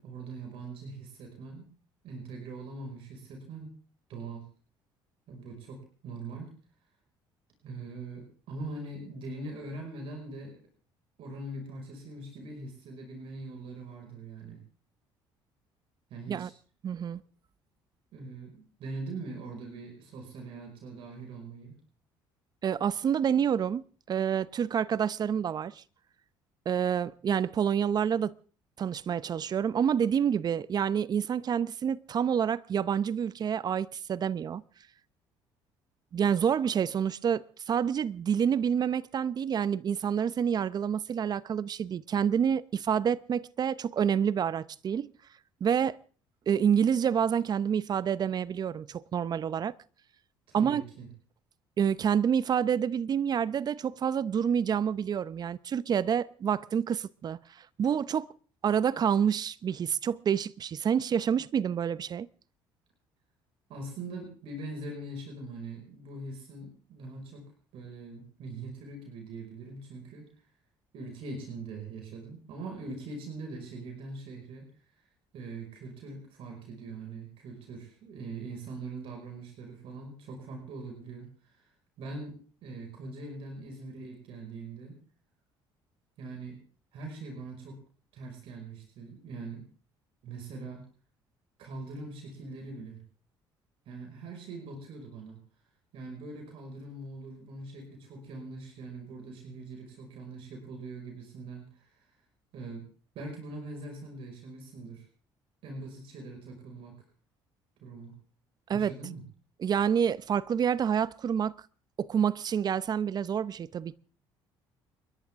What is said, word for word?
Orada yabancı hissetmen, entegre olamamış hissetmen doğal. Bu çok normal. Ee, ama hani dilini öğrenmeden de oranın bir parçasıymış gibi hissedebilmenin yolları vardır yani. Yani Ya hiç hı hı. e, denedin mi orada bir sosyal hayata dahil olmayı? E, aslında deniyorum. E, Türk arkadaşlarım da var. E, Yani Polonyalılarla da tanışmaya çalışıyorum. Ama dediğim gibi yani insan kendisini tam olarak yabancı bir ülkeye ait hissedemiyor. Yani zor bir şey sonuçta, sadece dilini bilmemekten değil, yani insanların seni yargılamasıyla alakalı bir şey değil. Kendini ifade etmekte çok önemli bir araç değil. Ve e, İngilizce bazen kendimi ifade edemeyebiliyorum çok normal olarak. Ama Tabii ki. e, kendimi ifade edebildiğim yerde de çok fazla durmayacağımı biliyorum. Yani Türkiye'de vaktim kısıtlı. Bu çok arada kalmış bir his, çok değişik bir şey. Sen hiç yaşamış mıydın böyle bir şey? Aslında bir benzerini yaşadım hani bu hissin daha çok böyle minyatürü gibi diyebilirim çünkü ülke içinde yaşadım ama ülke içinde de şehirden şehre e, kültür fark ediyor hani kültür e, insanların davranışları falan çok farklı olabiliyor. Ben e, Kocaeli'den İzmir'e ilk geldiğimde yani her şey bana çok ters gelmişti. Yani mesela kaldırım şekilleri bile. Yani her şey batıyordu bana. Yani böyle kaldırım mı olur? Bunun şekli çok yanlış. Yani burada şehircilik çok yanlış yapılıyor gibisinden. Ee, belki buna benzer sen de yaşamışsındır. En basit şeylere takılmak durumu. Yaşadın Evet. mı? Yani farklı bir yerde hayat kurmak, okumak için gelsen bile zor bir şey tabii.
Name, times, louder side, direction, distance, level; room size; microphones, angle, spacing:
voice 1, 0.0-1.7 2.0-3.7 4.1-4.4 5.3-6.5 7.6-10.6 11.2-14.6 16.1-16.5 18.1-21.7 50.5-51.1 63.7-67.4 67.7-70.3 70.9-74.7 75.3-81.6 82.0-85.0 86.2-86.6 86.9-87.8 88.1-89.7 90.2-90.8 91.6-93.0 93.9-95.4 95.9-102.0 102.5-102.9 103.2-105.0 105.6-107.0 107.8-108.2 108.7-109.2, right 3 dB, 70° right, 5.5 m, -42 dB
voice 2, 16.8-17.2 22.6-25.8 26.7-28.3 28.8-34.6 36.1-45.1 45.6-46.0 46.5-49.7 50.5-50.8 51.8-57.4 57.8-58.3 58.6-62.3 108.7-108.9 109.6-111.6 112.0-114.0, right 8 dB, 45° right, 0.7 m, -28 dB
30.0 x 11.5 x 3.7 m
supercardioid pair, 85°, 10 cm